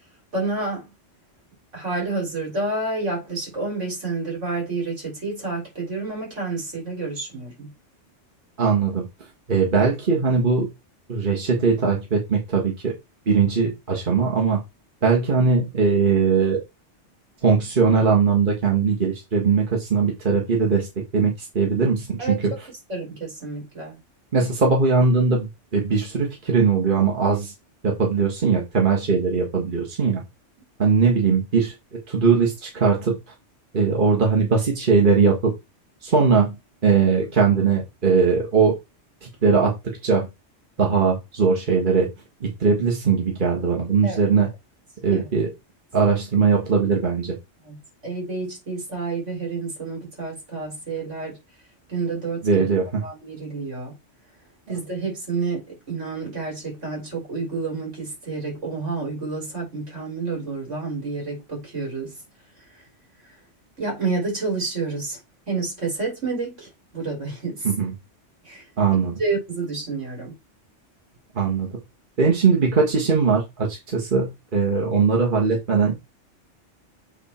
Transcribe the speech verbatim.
Bana hali hazırda yaklaşık on beş senedir verdiği reçeteyi takip ediyorum ama kendisiyle görüşmüyorum. Anladım. Eee, belki, hani, bu reçeteyi takip etmek tabii ki birinci aşama ama belki, hani, eee, fonksiyonel anlamda kendini geliştirebilmek açısından bir terapiyi de desteklemek isteyebilir misin? Evet, Çünkü çok isterim kesinlikle. mesela sabah uyandığında e, bir sürü fikrin oluyor ama az yapabiliyorsun ya, temel şeyleri yapabiliyorsun ya. Hani ne bileyim bir e, to-do list çıkartıp e, orada hani basit şeyleri yapıp sonra e, kendini e, o tikleri attıkça daha zor şeylere ittirebilirsin gibi geldi bana. Bunun Evet, üzerine e, evet, bir araştırma yapılabilir bence. evet. A D H D sahibi her insana bu tarz tavsiyeler günde dört kere Veriliyor. Heh. falan veriliyor. Biz de hepsini inan gerçekten çok uygulamak isteyerek, oha uygulasak mükemmel olur lan diyerek bakıyoruz. Yapmaya da çalışıyoruz. Henüz pes etmedik. Hı Buradayız. hı. Anladım. Yapacağımızı düşünüyorum. Anladım. Benim şimdi birkaç işim var açıkçası. Ee, onları halletmeden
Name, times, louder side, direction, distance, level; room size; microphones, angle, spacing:
voice 1, 0.3-0.9 1.7-7.7 22.2-22.4 22.9-24.0 44.0-44.3 45.1-45.3 47.6-51.4 51.9-52.7 53.0-54.0 54.7-62.1 63.8-65.2 65.5-67.7 68.4-68.6 69.2-70.4, right 3 dB, 75° right, 3.9 m, -29 dB
voice 2, 8.6-9.1 9.5-10.7 11.1-12.9 13.3-14.6 15.0-16.6 17.4-20.9 21.1-22.5 24.3-27.5 27.8-30.2 30.8-31.7 32.1-33.2 33.7-35.5 36.0-36.6 36.8-38.8 39.2-40.3 40.8-42.1 42.4-44.5 45.0-45.5 45.9-47.3 52.4-53.0 67.6-67.9 68.8-69.1 71.3-71.7 72.2-75.9, right 5 dB, 45° right, 1.8 m, -20 dB
8.0 x 3.6 x 4.3 m
omnidirectional pair, 1.2 m